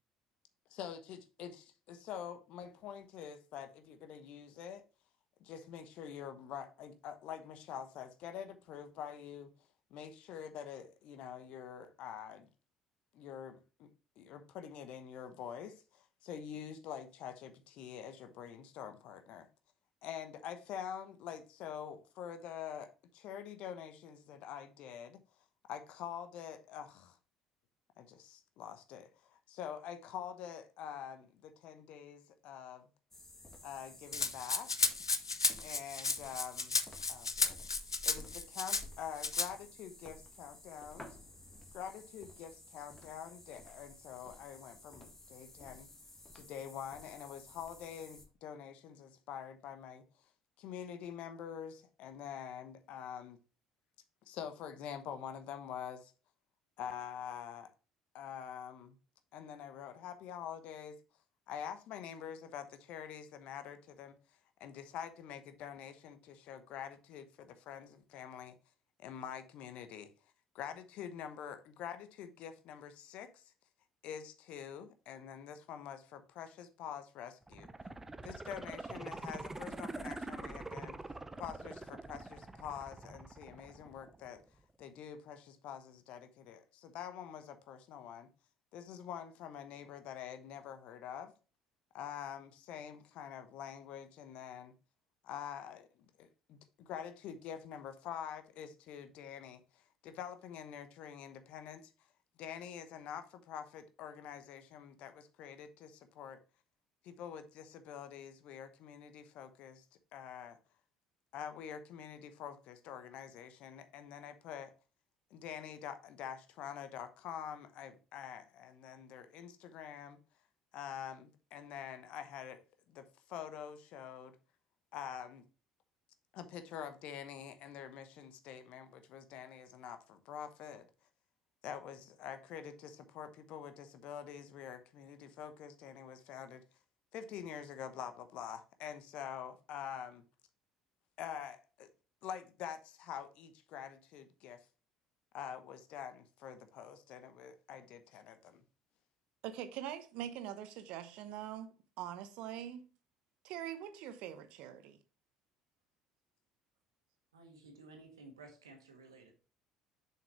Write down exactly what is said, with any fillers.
So it's, it's so my point is that if you're going to use it, just make sure you're right. uh, Like Michelle says, get it approved by you. Make sure that it, you know, you're uh, you're you're putting it in your voice. So use like ChatGPT as your brainstorm partner. And I found like so for the charity donations that I did, I called it. Ugh, I just lost it. So I called it um, the ten days of uh, giving back, and um, uh, it was the count uh, gratitude gifts countdown, gratitude gifts countdown. Day, and so I went from day ten to day one, and it was holiday and donations inspired by my community members, and then um, so for example, one of them was. Uh, um, and then I wrote Happy Holidays. I asked my neighbors about the charities that matter to them and decided to make a donation to show gratitude for the friends and family in my community. Gratitude number, gratitude gift number six is to, and then this one was for Precious Paws Rescue. This donation has a personal connection. We have been fosters for Precious Paws and see amazing work that they do. Precious Paws is dedicated. So that one was a personal one. This is one from a neighbor that I had never heard of. Um, same kind of language. And then uh, gratitude gift number five is to Danny, Developing and Nurturing Independence. Danny is a not-for-profit organization that was created to support people with disabilities. We are community focused. Uh, uh, we are community focused organization. And then I put danny dash toronto dot com. I, I and then their Instagram, um, and then I had it, the photo showed um, a picture of Danny and their mission statement, which was Danny is a not-for-profit that was uh, created to support people with disabilities. We are community focused. Danny was founded fifteen years ago. Blah blah blah. And so. Um, uh, like that's how each gratitude gift uh, was done for the post, and it was I did ten of them. Okay, can I make another suggestion though? Honestly, Terry, what's your favorite charity? I usually do anything breast cancer related.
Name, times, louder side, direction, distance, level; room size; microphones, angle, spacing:
voice 1, 0.7-4.8 5.4-9.5 9.9-12.5 13.1-13.9 14.2-19.5 20.0-25.2 25.7-27.2 28.0-32.9 33.6-34.7 35.6-36.8 37.1-37.6 38.0-41.1 41.7-45.9 46.3-50.0 50.6-53.4 54.3-56.1 56.8-57.7 58.1-58.9 59.3-61.0 61.5-64.2 64.6-68.5 69.0-70.1 70.5-73.5 74.0-77.7 78.2-84.4 84.8-88.3 88.7-91.3 91.9-94.7 95.2-95.9 96.2-101.9 102.4-106.4 107.0-109.8 110.1-110.6 111.3-114.7 115.3-120.2 120.7-124.4 124.9-125.4 126.3-130.9 131.6-136.6 137.1-140.2 141.2-141.9 142.2-144.6 145.3-148.6, left 8 dB, 60° left, 1.0 m, -46 dB
sound 1, 33.1-48.3, left 1 dB, 15° left, 1.7 m, -54 dB
Rattle (instrument), 34.1-38.8 39.2-39.5, left 4 dB, 90° left, 0.4 m, -33 dB
sound 2, 77.4-84.4 84.8-84.9, right 2 dB, 15° right, 0.7 m, -45 dB
voice 2, 149.4-151.7 152.0-152.9 153.4-155.0, right 11 dB, 60° right, 1.0 m, -43 dB
voice 3, 157.3-159.3, right 3 dB, 85° right, 1.6 m, -55 dB
7.0 x 5.8 x 3.1 m
figure-of-eight pair, 55°, 2 cm